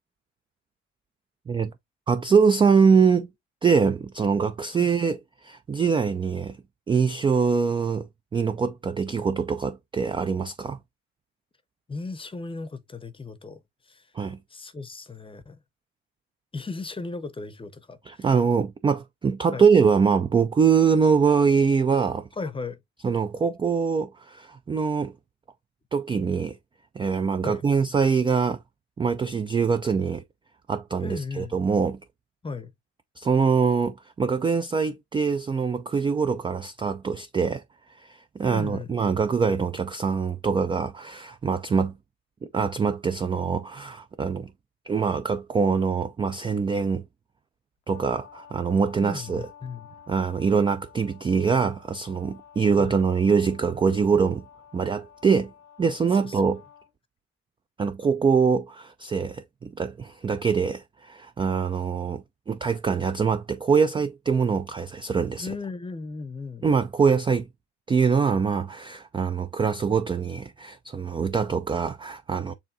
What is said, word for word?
えー、カツオさんって、その学生時代に印象に残った出来事とかってありますか？印象に残った出来事。はい。そうっすね。印象に残った出来事か。あの、まあ、はい。例えば、まあ、僕の場合は、はいはい。その、高校の時に、えーまあ、はい。学園祭が毎年じゅうがつにあったんうんですけれども、うん。はい。その、まあ、学園祭って、その、まあ、くじ頃からスタートして、あの、うんうん。まあ、学外のお客さんとかが、まあ、集まっ、集まって、その、あの、まあ、学校の、まあ、宣伝とか、あの、もてなす、うんうん。あの、いろんなアクティビティが、その、夕方のよじかごじ頃まであって、で、そのそうっすね。後、あの、高校生だ、だけで、あの、体育館に集まって高野祭ってものを開催するんですよ。うんうんうんうん。まあ、高野祭っていうのは、まあ、あの、クラスごとに、その歌とか、あの、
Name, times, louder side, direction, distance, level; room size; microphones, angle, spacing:
voice 1, 2.1-3.3 3.6-5.2 5.4-6.6 6.9-10.8 14.2-14.4 18.1-22.3 23.0-25.1 25.9-26.6 27.0-28.6 29.0-30.2 30.7-32.0 33.2-37.6 38.0-41.9 42.5-44.5 44.9-47.0 47.9-49.4 50.1-54.4 54.7-55.5 55.8-56.6 57.8-65.5 66.6-67.5 67.9-72.5, right 5 dB, 15° right, 0.3 m, -23 dB
voice 2, 11.9-14.1 14.5-15.6 16.5-18.3 19.5-19.6 22.4-22.8 27.4-27.6 31.0-31.6 32.4-32.7 38.5-38.9 49.0-49.9 52.8-53.0 56.1-56.6 65.4-66.7, left 4 dB, 15° left, 0.8 m, -36 dB
Brass instrument, 47.9-56.9, left 9 dB, 85° left, 0.9 m, -51 dB
7.1 x 2.6 x 2.5 m
hypercardioid pair, 65°, 36 cm